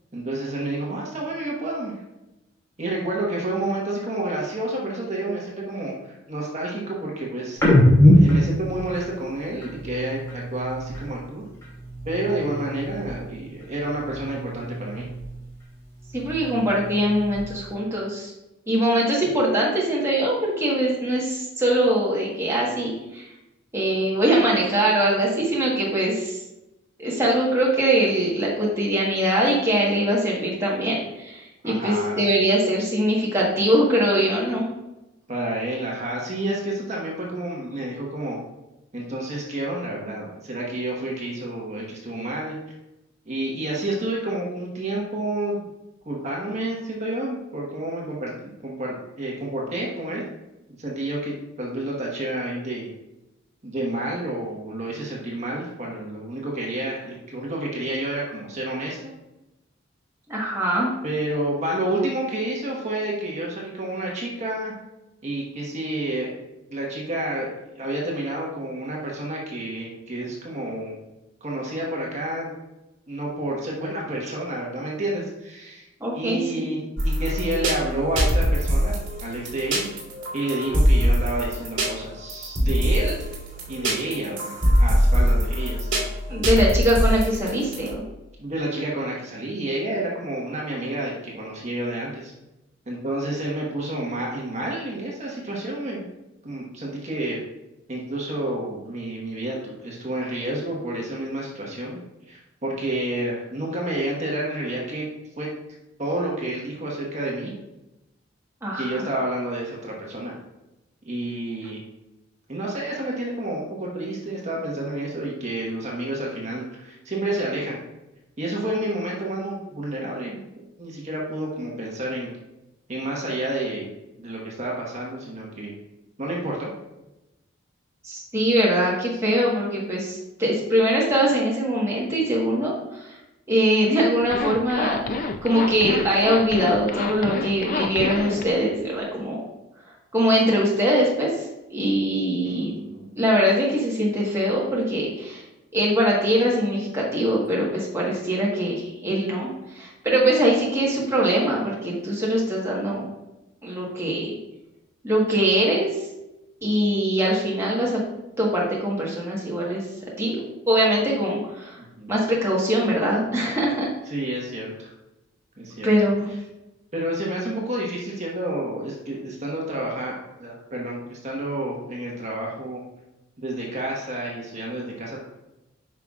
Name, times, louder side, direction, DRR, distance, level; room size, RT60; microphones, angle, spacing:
voice 1, 0.1-1.9 2.8-11.4 12.0-15.1 31.6-32.5 35.3-38.4 38.9-42.6 43.3-45.7 46.0-50.2 50.8-52.9 53.6-59.1 61.0-64.7 65.2-66.3 66.7-71.0 71.4-72.5 73.1-75.9 76.1-78.9 79.2-79.8 80.3-83.2 83.7-84.5 84.8-85.9 88.4-92.3 92.9-96.0 96.4-97.4 97.9-102.0 102.3-105.1 105.4-105.5 106.0-107.5 108.8-110.4 111.1-111.8 112.5-117.8 118.4-122.3 122.9-123.9 124.2-125.7 126.2-126.7 142.4-143.1 161.8-162.2 164.1-164.9 165.6-165.9 166.9-172.8 173.4-175.2, right 1 dB, 35° right, -2 dB, 1.3 m, -29 dB
sound 1, 7.6-11.1 11.5-13.3 13.6-15.4 15.8-17.6, left 1 dB, 15° left, 2.4 m, -23 dB
voice 2, 16.1-18.3 18.7-23.3 23.7-26.4 27.0-34.6 60.3-60.9 76.0-76.7 86.3-88.0 108.6-109.0 128.0-133.1 133.5-135.0 135.4-139.4 140.1-142.7 143.1-145.4 145.7-153.1 153.6-154.3 155.0-155.9 156.6-158.0 158.4-159.8 160.2-161.8 162.1-163.9 165.8-166.3, equal, 15° right, -4 dB, 1.4 m, -22 dB
sound 2, 77.0-87.9, equal, 70° right, 2.4 m, -23 dB
Zipper (clothing), 134.2-138.5, left 3 dB, 45° left, 0.4 m, -28 dB
9.0 x 5.8 x 2.4 m, 0.94 s
head